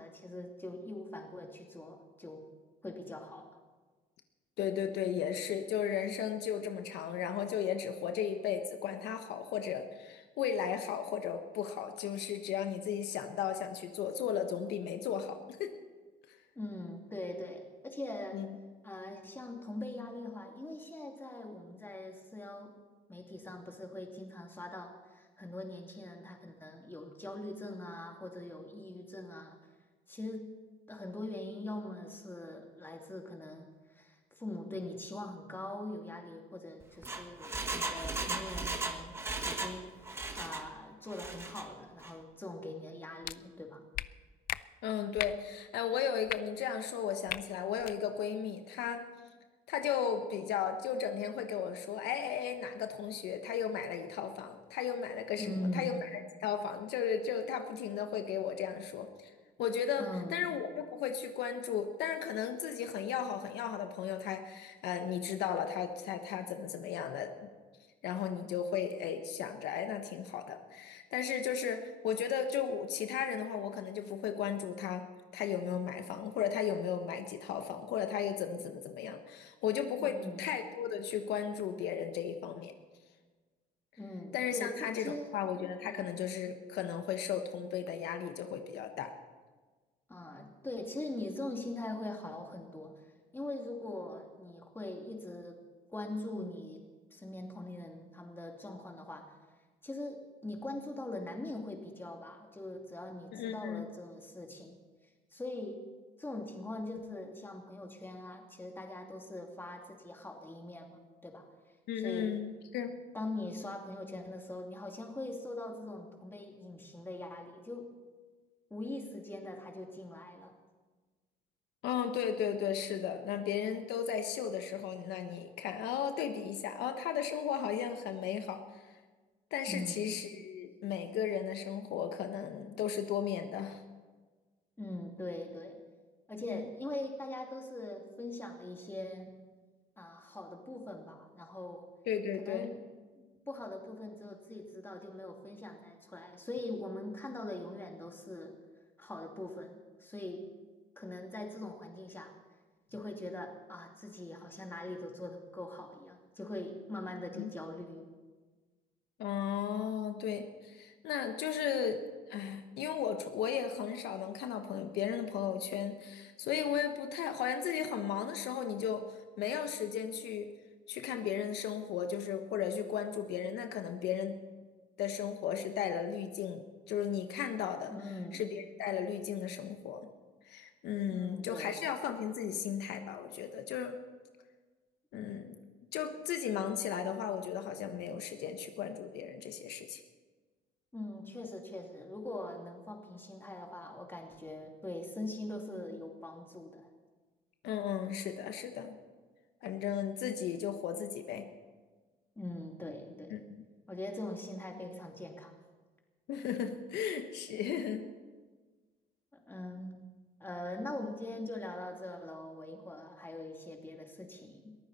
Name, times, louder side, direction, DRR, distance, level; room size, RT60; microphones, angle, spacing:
voice 1, 0.0-2.5 2.8-3.5 16.6-18.5 18.8-22.8 23.1-29.6 30.1-30.5 30.9-33.7 33.9-39.2 39.5-43.8 55.4-56.1 60.0-60.5 80.0-80.5 84.0-85.3 85.9-86.3 90.1-93.1 93.3-95.6 95.9-96.8 97.1-99.3 99.8-104.8 105.3-105.8 106.2-111.5 112.0-112.3 113.1-117.9 118.7-120.5 129.7-130.2 134.8-135.8 136.3-139.4 140.0-141.9 142.4-142.8 143.2-148.5 149.0-150.5 151.0-152.3 152.9-158.1 177.9-178.5 181.1-181.8 190.9-196.9 202.4-203.3 203.9-205.5 209.3-210.0 210.4-214.7, left 2 dB, 15° left, 2 dB, 2.6 m, -42 dB
voice 2, 4.6-15.8 18.3-18.5 44.8-49.1 49.7-59.3 59.6-67.5 68.0-75.1 75.3-82.7 84.3-89.1 103.3-103.8 111.9-113.0 121.8-128.6 129.5-133.8 136.5-136.7 142.1-142.7 157.3-157.5 159.2-162.0 162.3-170.5 170.9-174.4 175.0-177.9 178.3-180.1 180.5-184.0 185.1-185.6 185.9-190.0 197.6-199.0 199.6-201.5 203.3-203.6 206.3-208.1, left 8 dB, 80° left, 7 dB, 1.2 m, -35 dB
Engine, 36.8-39.8 40.0-40.7 41.1-41.6 42.0-42.1, right 2 dB, 15° right, 1.5 m, -37 dB
sound 1, 43.2-43.4 43.9-44.1 44.5-44.6 45.2-45.4 46.2-46.4 47.3-47.4 47.8-48.0, left 14 dB, 60° left, 0.5 m, -36 dB
22.0 x 14.5 x 4.2 m, 1.3 s
cardioid pair, 110°, 17 cm